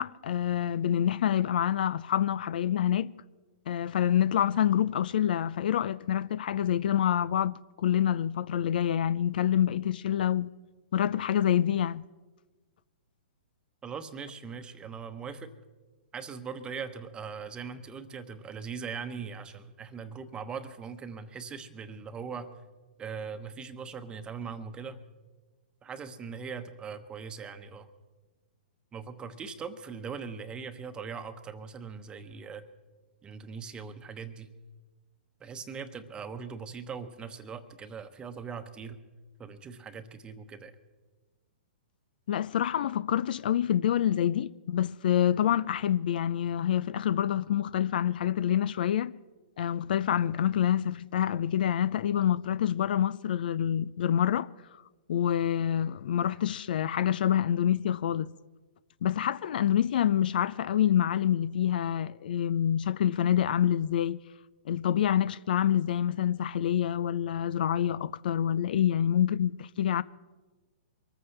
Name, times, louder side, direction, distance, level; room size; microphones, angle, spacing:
voice 1, 0.0-3.1 3.7-10.5 10.9-12.1 42.3-49.1 49.6-54.5 55.1-58.3 59.0-64.2 64.7-70.0, left 10 dB, 65° left, 0.4 m, -27 dB
voice 2, 13.8-15.5 16.1-22.5 23.0-25.0 25.8-27.9 28.9-32.6 33.2-34.5 35.4-39.0 39.4-40.7, right 6 dB, 15° right, 1.0 m, -40 dB
24.0 x 14.5 x 3.3 m
hypercardioid pair, 125°, 5 cm